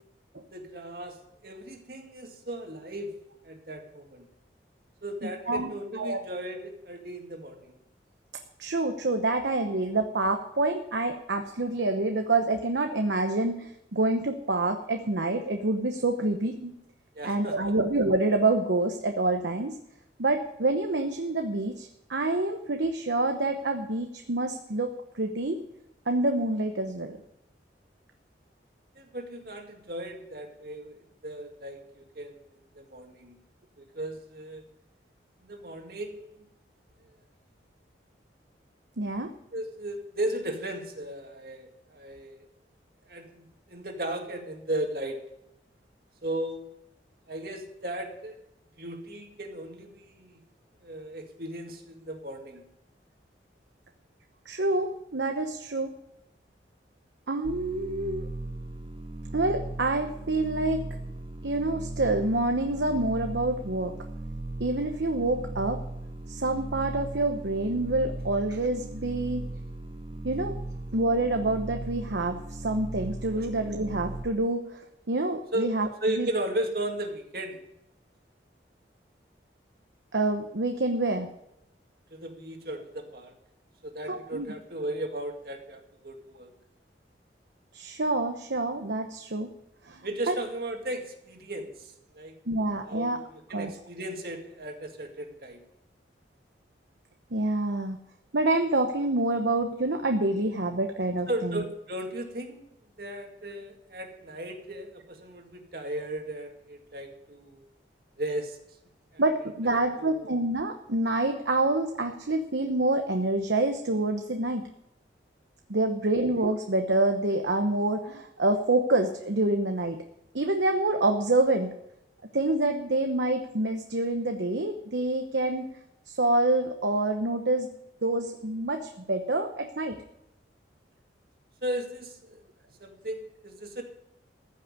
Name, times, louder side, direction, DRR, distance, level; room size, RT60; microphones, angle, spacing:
voice 1, 0.5-1.2 1.4-3.1 3.4-4.3 5.0-7.7 17.2-17.7 29.0-32.3 32.8-33.4 33.8-34.6 35.4-36.3 39.5-42.4 43.1-45.2 46.2-46.6 47.3-48.4 48.8-50.4 50.8-52.7 73.4-73.5 75.5-75.7 76.0-77.6 82.1-83.3 83.8-86.5 90.0-92.3 92.9-93.2 93.5-95.6 101.3-102.7 103.0-107.6 108.2-108.6 109.1-109.2 110.0-110.3 131.6-132.4 132.8-133.8, right 1 dB, 55° right, 3 dB, 2.1 m, -36 dB
voice 2, 5.2-6.2 8.6-16.7 17.2-19.7 20.2-25.6 26.1-27.2 39.0-39.3 54.5-55.9 57.3-58.3 59.3-60.9 61.4-63.9 64.6-65.8 66.3-69.4 70.2-70.6 70.9-74.8 75.1-76.3 80.1-81.3 84.1-84.5 87.7-89.5 89.8-90.0 90.3-90.4 92.5-93.2 93.5-93.7 97.3-98.0 98.3-101.6 109.2-114.7 115.7-120.0 120.3-121.7 122.3-125.7 126.1-127.7 128.0-130.0, right 2 dB, 80° right, 5 dB, 1.0 m, -27 dB
sound 1, 57.4-74.2, right 2 dB, 30° right, 0.6 m, -38 dB
15.0 x 6.5 x 9.6 m, 0.85 s
head